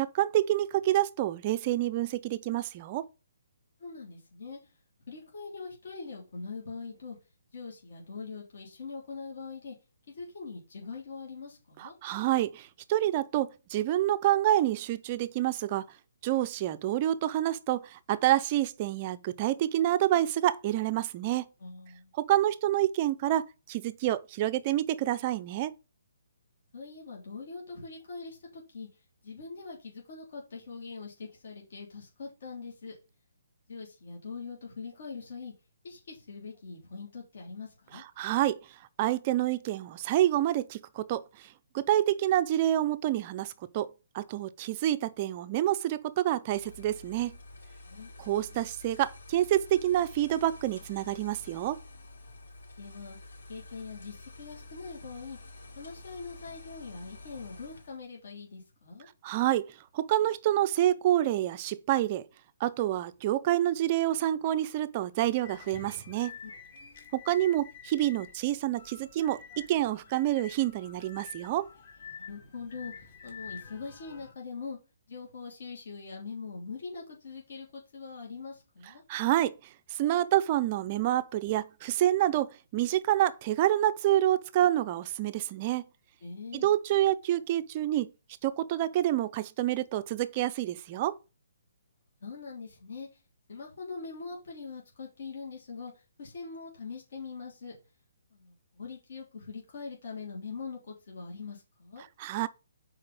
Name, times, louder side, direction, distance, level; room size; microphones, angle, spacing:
voice 1, 0.0-3.1 11.8-15.9 16.2-21.4 22.2-25.7 38.2-38.6 39.0-41.5 41.7-43.9 44.1-47.4 48.2-51.8 59.2-59.7 59.9-62.3 62.6-66.4 67.1-71.7 79.1-79.5 79.9-85.8 86.5-88.1 88.4-91.1 102.2-102.5, right 13 dB, 20° right, 0.4 m, -28 dB
voice 2, 3.8-4.6 5.1-7.2 7.5-9.7 10.1-11.9 21.6-22.1 26.7-28.9 29.2-33.0 33.7-35.5 35.8-38.0 47.8-48.1 52.8-53.2 53.5-55.4 55.7-59.1 66.4-67.1 72.1-74.8 75.1-79.0 86.2-86.7 92.2-93.1 93.5-95.9 96.2-97.7 98.3-102.0, left 4 dB, 55° left, 3.3 m, -42 dB
sound 1, 46.5-58.0, left 2 dB, 80° left, 3.9 m, -49 dB
sound 2, 65.4-74.3, left 6 dB, 30° left, 2.1 m, -48 dB
6.8 x 4.8 x 5.4 m
hypercardioid pair, 175°, 0 cm